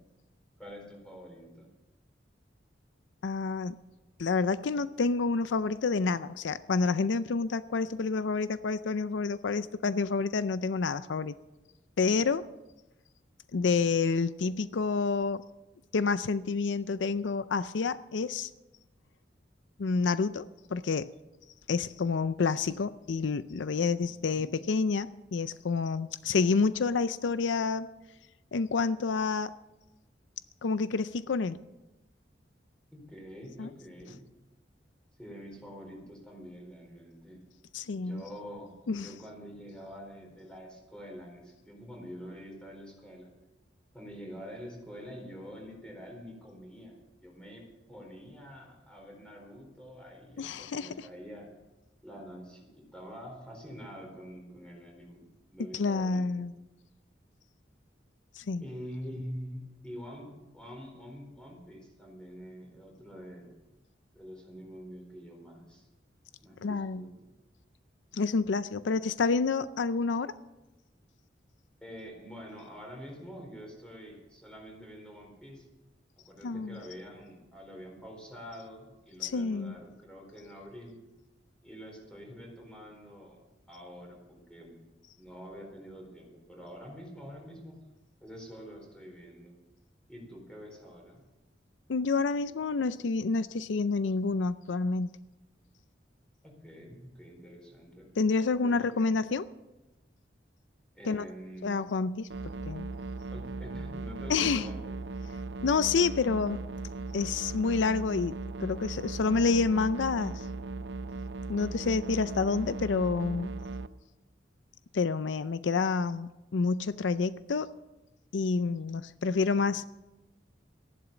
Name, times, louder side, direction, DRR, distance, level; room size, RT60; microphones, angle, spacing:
voice 1, 0.6-1.7 24.0-24.5 32.9-34.2 35.2-37.4 37.9-43.3 43.9-51.5 52.0-56.4 58.6-63.5 64.1-65.9 66.4-67.3 71.8-75.7 76.3-81.0 81.6-84.7 85.2-87.8 88.2-89.5 90.1-91.2 96.4-98.1 98.6-99.1 100.9-101.9 103.3-105.0, equal, 5° left, 0 dB, 4.1 m, -46 dB
voice 2, 3.2-3.8 4.2-11.3 12.0-12.4 13.5-15.4 15.9-18.5 19.8-20.5 20.7-21.1 21.7-27.9 28.5-29.5 30.6-31.6 33.6-33.7 37.7-38.2 38.9-39.1 50.4-51.1 55.7-56.5 58.4-58.6 66.6-67.0 68.1-70.3 76.4-76.8 79.2-79.8 91.9-95.1 98.2-99.4 101.1-101.2 101.6-102.3 102.7-102.9 104.3-104.7 105.6-106.6 107.1-110.5 111.5-113.5 114.9-117.7 118.3-119.9, left 4 dB, 85° left, 14 dB, 0.5 m, -28 dB
sound 1, 102.3-113.9, right 3 dB, 70° right, 0.6 m, -38 dB
14.5 x 11.5 x 7.1 m, 1.0 s
head